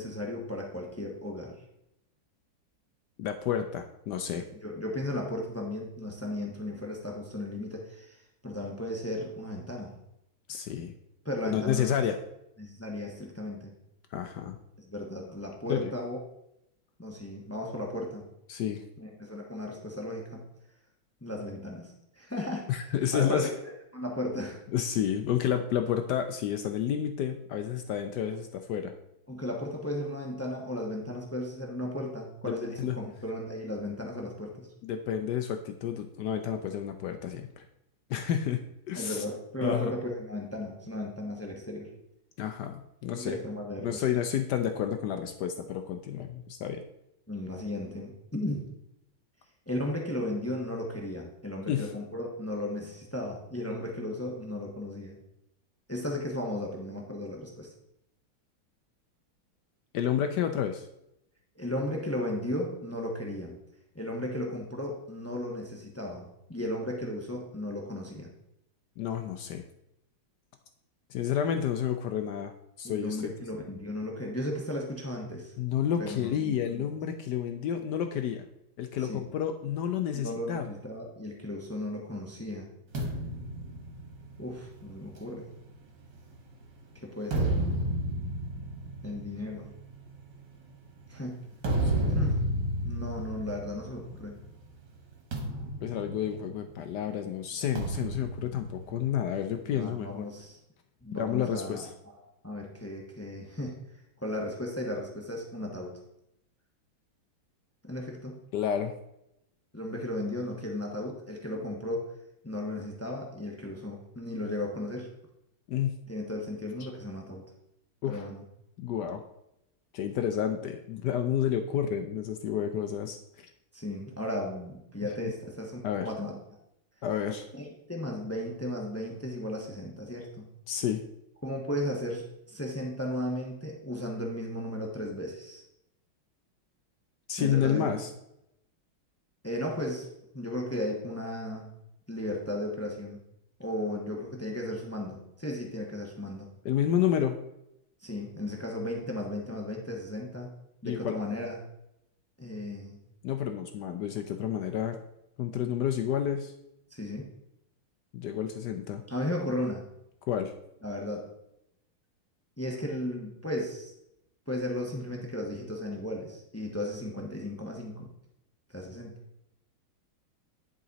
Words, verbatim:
necesario para cualquier hogar. La puerta, no sé. Yo, yo pienso la puerta también no está ni dentro ni fuera, está justo en el límite, pero también puede ser una ventana. Sí. Pero la no es ventana no necesaria. es necesaria estrictamente. Ajá. Es verdad. La puerta Pero- o... No, sí, vamos por la puerta. Sí, Me me suena con una respuesta lógica. Las ventanas. esa es Algo así más. con la puerta. Sí, aunque la, la puerta sí está en el límite, a veces está dentro, a veces está afuera. Aunque la puerta puede ser una ventana o las ventanas pueden ser una puerta. ¿Cuál es el sí Dep- componente ahí? ¿Las ventanas o las puertas? depende de su actitud. Una ventana puede ser una puerta siempre. Es verdad. Pero la puerta Ajá. puede ser una ventana. Es una ventana hacia el exterior. Ajá, no Y hay sé. formas de No verlo estoy, no así. estoy tan de acuerdo con la respuesta, pero continúo. Está bien. Mm, La siguiente. El hombre que lo vendió no lo quería. El hombre que lo compró no lo necesitaba. Y el hombre que lo usó no lo conocía. Esta sé que es famosa, pero no me acuerdo de la respuesta. ¿El hombre qué otra vez? El hombre que lo vendió no lo quería. El hombre que lo compró no lo necesitaba. Y el hombre que lo usó no lo conocía. No, no sé. Sinceramente no se me ocurre nada. El Estoy, hombre estoy. que lo vendió no lo quería. Yo sé que esta la he escuchado antes, No lo pero no, quería, el hombre que lo vendió no lo quería. El que lo sí, compró no lo no lo necesitaba. necesitaba y el que lo usó no lo conocía. Uf, no se me ocurre. ¿Qué puede ser? El dinero. No, no, la verdad no se me ocurre. Puede ser algo de un juego de palabras, no sé, no sé, no se me ocurre tampoco nada. A ver, yo pienso Va- mejor. Vamos, Veamos la vamos respuesta. a, a ver qué, qué, cuál es la respuesta y la respuesta es un ataúd. En efecto, Claro. el hombre que lo vendió no quiere un ataúd, el que lo compró no lo necesitaba y el que lo usó ni lo llegó a conocer. Mm, Tiene todo el sentido del mundo que sea un ataúd. Uf, Pero bueno, guau. Qué interesante. A uno no se le ocurren ese tipo de cosas. sí. Ahora, fíjate, esta, esta es un A poco ver, matemática. a ver. veinte más veinte más veinte es igual a sesenta, ¿cierto? Sí. ¿Cómo puedes hacer sesenta nuevamente usando el mismo número tres veces? ¿Piensa Sin el así? más. Eh, no, pues yo creo que hay una libertad de operación. O yo creo que tiene que ser sumando. Sí, sí, tiene que ser sumando. El mismo número. Sí, en ese caso veinte más veinte más veinte es sesenta. ¿De ¿Y qué otra cuál? manera? Eh, No, pero no sumando. Dice que otra manera, con tres números iguales, sí, sí. llego al sesenta. A mí me ocurre una, ¿Cuál? la verdad. Y es que, el, pues, puede serlo simplemente que los dígitos sean iguales. Y tú haces cincuenta y cinco más cinco, te da sesenta.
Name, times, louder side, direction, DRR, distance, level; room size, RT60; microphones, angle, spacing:
voice 1, 0.0-1.5 4.6-10.0 11.2-12.1 12.6-13.7 14.8-16.2 17.0-18.3 19.0-20.4 21.2-23.5 23.9-24.6 29.3-34.7 38.9-41.9 43.2-44.0 47.3-48.6 49.7-55.2 55.9-57.7 61.6-63.5 63.9-68.3 72.8-75.5 76.0-76.9 79.0-79.2 80.1-82.7 84.4-85.5 86.9-87.5 89.0-89.7 91.1-91.4 92.1-92.4 92.8-94.4 99.6-100.6 101.0-102.1 102.4-103.8 104.2-105.9 107.8-108.4 109.7-112.1 112.4-115.1 116.1-117.4 118.1-118.4 123.7-126.3 127.5-130.5 131.4-135.6 137.4-138.0 139.4-140.1 140.3-141.7 142.1-143.2 143.6-146.5 148.0-150.5 150.8-151.6 152.4-153.0 156.9-157.2 159.1-159.8 160.8-161.2 162.6-163.9 164.5-168.1 168.7-169.1, left 1 dB, 15° left, 0 dB, 0.5 m, -35 dB
voice 2, 3.2-4.4 10.5-10.9 11.4-12.2 14.1-14.6 15.7-15.9 18.5-18.8 22.7-23.5 24.7-28.9 32.4-33.0 34.8-37.6 38.1-39.2 39.6-39.9 42.4-43.4 43.8-46.8 51.7-51.9 59.9-60.9 69.0-69.6 71.1-72.5 72.8-73.3 75.6-78.5 78.8-80.7 91.8-92.1 95.8-100.3 101.1-101.9 108.5-108.9 115.7-116.0 116.8-116.9 118.0-118.3 118.8-119.2 119.9-123.5 125.2-125.3 125.8-126.1 127.0-127.5 130.7-131.0 137.3-138.1 146.6-147.4 150.8-151.1 153.2-155.0 155.4-156.5 158.1-159.0 160.3-160.5, left 9 dB, 75° left, 6 dB, 1.0 m, -30 dB
sound 1, 82.9-86.5 87.1-94.5 94.7-95.0 95.3-96.9 97.8-99.5, right 1 dB, 60° right, 1.9 m, -32 dB
10.5 x 4.0 x 4.0 m, 0.82 s
omnidirectional pair, 2.2 m